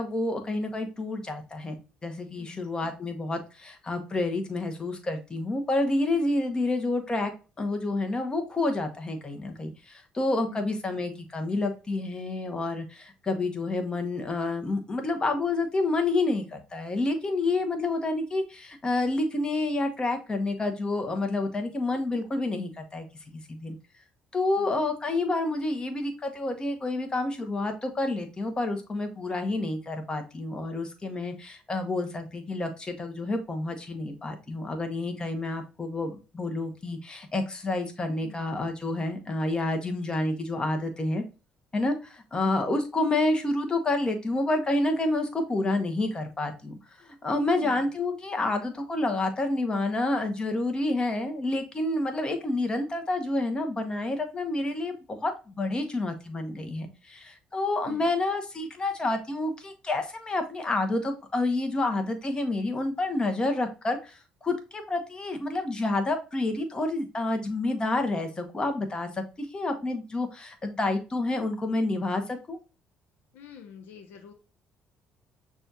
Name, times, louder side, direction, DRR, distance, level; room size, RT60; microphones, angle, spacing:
voice 1, 0.0-7.3 7.6-23.1 23.3-23.8 24.3-41.2 41.7-72.6, left 2 dB, 25° left, 5 dB, 0.9 m, -29 dB
voice 2, 2.4-2.7 10.5-10.7 24.6-24.8 38.2-38.5 42.3-42.6 47.6-47.9 57.8-58.1 73.3-74.3, left 8 dB, 80° left, 5 dB, 0.7 m, -46 dB
6.1 x 2.4 x 2.7 m, 0.31 s
cardioid pair, 85°, 3 cm